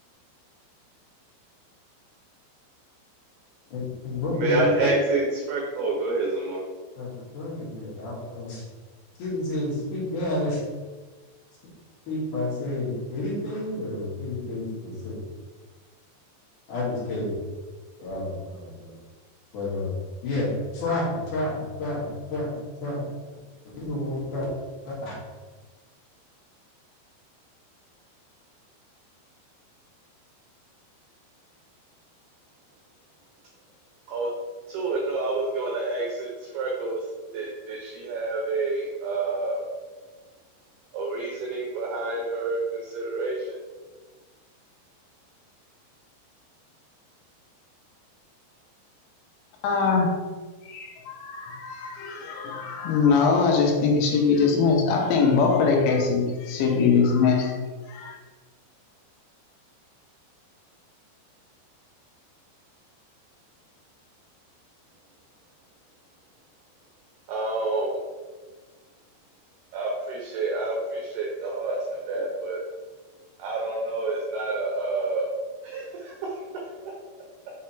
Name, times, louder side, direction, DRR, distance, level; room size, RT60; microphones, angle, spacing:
voice 1, 3.7-4.6 6.9-8.6 9.2-10.6 12.1-15.2 16.7-17.3 18.0-18.9 19.5-19.9 20.2-22.6 22.8-23.0 23.7-24.5 24.8-25.1, left 2 dB, 55° left, -7 dB, 2.8 m, -30 dB
voice 2, 4.3-6.6 34.1-34.3 34.7-39.7 40.9-43.6 67.3-68.0 69.7-72.6 73.4-75.3 75.6-76.4, right 2 dB, 75° right, -2 dB, 2.5 m, -28 dB
voice 3, 49.6-50.1 50.6-57.6 57.9-58.2, left 5 dB, 80° left, 2 dB, 2.9 m, -22 dB
6.7 x 3.6 x 4.4 m, 1.3 s
omnidirectional pair, 5.3 m